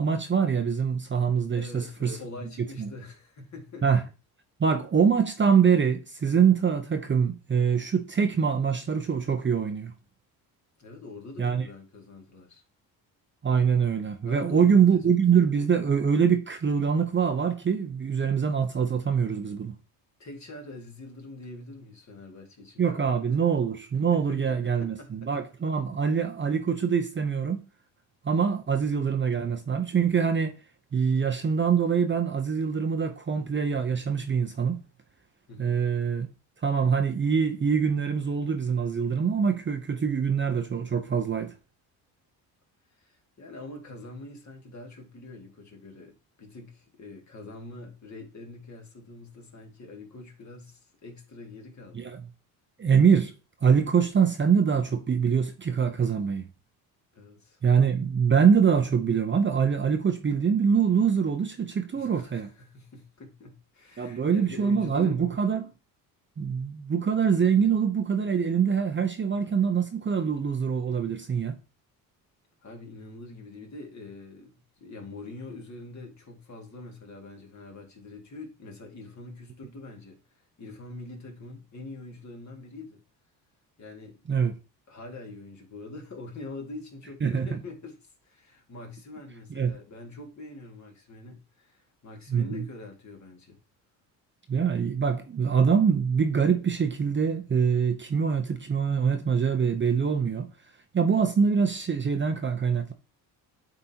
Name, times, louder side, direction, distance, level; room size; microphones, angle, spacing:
voice 1, 0.0-2.2 2.8-2.9 3.8-4.0 4.6-9.9 11.4-11.6 13.4-19.7 22.8-27.6 28.2-30.5 30.9-34.8 35.6-36.3 36.6-41.5 51.9-52.2 52.8-53.3 53.6-56.5 57.6-62.5 64.0-65.7 66.4-71.5 84.3-84.5 87.2-87.6 89.6-89.7 92.3-92.6 94.5-100.5 100.9-102.9, right 6 dB, 25° right, 0.7 m, -24 dB
voice 2, 1.6-3.9 10.8-12.6 14.3-15.0 20.2-23.4 24.1-25.3 35.5-35.8 42.9-46.1 46.4-52.2 57.1-57.6 61.9-65.2 72.6-83.0 83.8-84.5 84.9-93.6, left 2 dB, 40° left, 2.2 m, -44 dB
8.6 x 3.8 x 2.9 m
supercardioid pair, 70°, 43 cm